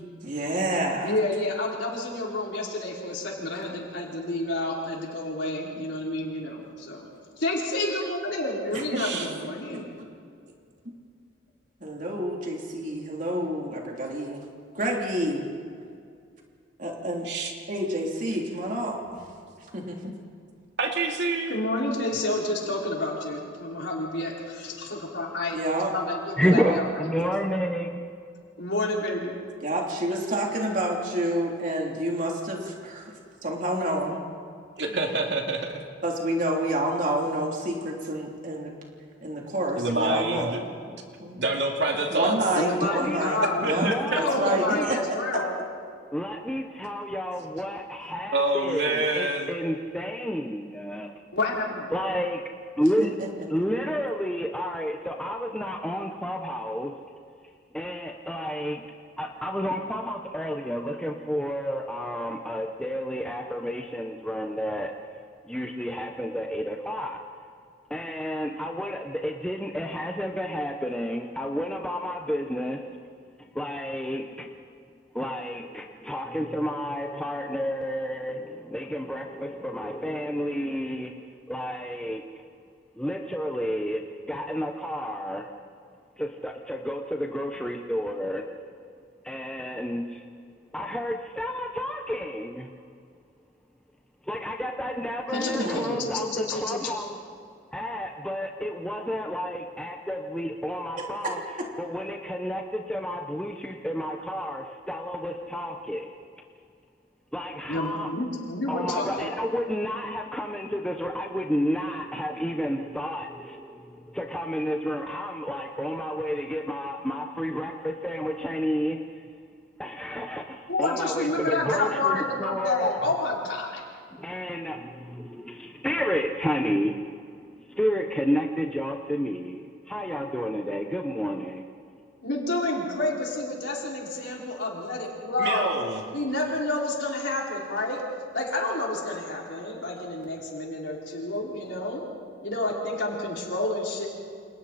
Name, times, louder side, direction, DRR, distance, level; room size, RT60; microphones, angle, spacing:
voice 1, 0.2-1.1 8.7-9.0 9.4-9.5 11.8-14.4 14.7-15.5 16.8-17.3 17.7-19.2 19.7-20.1 25.5-25.9 26.4-26.7 29.6-33.1 33.4-34.2 36.0-38.7 39.2-40.7 41.2-41.4 42.1-43.9 44.2-45.0 53.0-53.1 95.3-96.0 101.0-101.3, right 1 dB, 45° right, -1 dB, 3.3 m, -29 dB
voice 2, 1.0-7.1 7.4-10.0 21.5-25.6 25.9-26.9 28.6-29.3 42.6-43.6 44.1-45.5 51.3-51.9 95.3-96.9 107.7-109.3 120.7-123.8 132.2-135.7 136.1-138.0 138.3-142.0 142.4-144.1, left 2 dB, 80° left, -4 dB, 5.5 m, -29 dB
voice 3, 9.0-9.3 17.2-17.5 20.8-21.6 34.8-35.8 39.8-40.6 41.4-42.4 43.6-44.2 48.3-49.5 135.4-136.0, right 2 dB, 65° right, 1 dB, 2.6 m, -27 dB
voice 4, 26.4-28.1 39.8-40.5 42.8-43.2 43.8-45.0 46.1-51.1 51.9-52.4 52.8-53.1 53.5-56.9 57.7-58.8 59.2-64.9 65.4-67.2 67.9-72.8 73.5-74.5 75.1-81.2 81.5-82.2 83.0-85.5 86.2-88.4 89.2-90.2 90.7-92.7 94.2-97.2 97.7-101.4 101.8-106.1 107.3-108.1 108.7-119.0 119.8-123.0 124.1-127.0 127.7-131.7, equal, 5° left, 1 dB, 1.0 m, -30 dB
29.5 x 28.0 x 4.3 m, 2.3 s
head